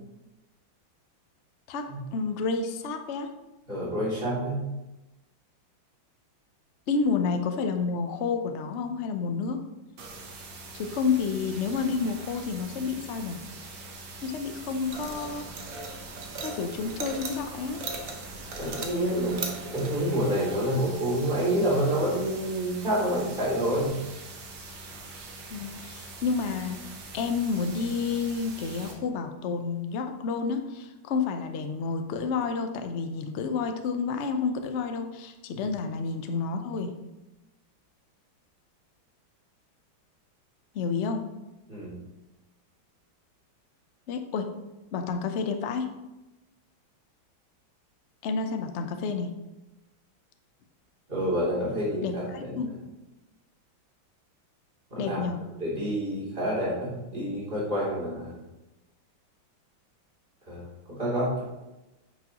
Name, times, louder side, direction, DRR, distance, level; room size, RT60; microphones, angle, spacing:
voice 1, 1.7-3.3 6.9-9.7 10.7-13.4 14.2-15.5 16.4-17.9 25.5-26.8 27.1-37.0 40.7-41.3 44.1-44.6 44.9-46.0 48.2-49.3 52.0-52.7 55.0-55.4, left 5 dB, 75° left, 6 dB, 0.6 m, -30 dB
voice 2, 3.7-4.6 18.6-24.0 35.5-35.7 41.7-42.0 51.1-52.6 54.9-55.2 55.6-58.4 60.5-61.4, equal, 25° right, -7 dB, 3.1 m, -28 dB
sound 1, 10.0-28.9, right 2 dB, 65° right, 1.8 m, -44 dB
sound 2, 14.9-20.0, right 3 dB, 50° right, 1.2 m, -38 dB
10.0 x 6.1 x 2.9 m, 1.0 s
omnidirectional pair, 2.2 m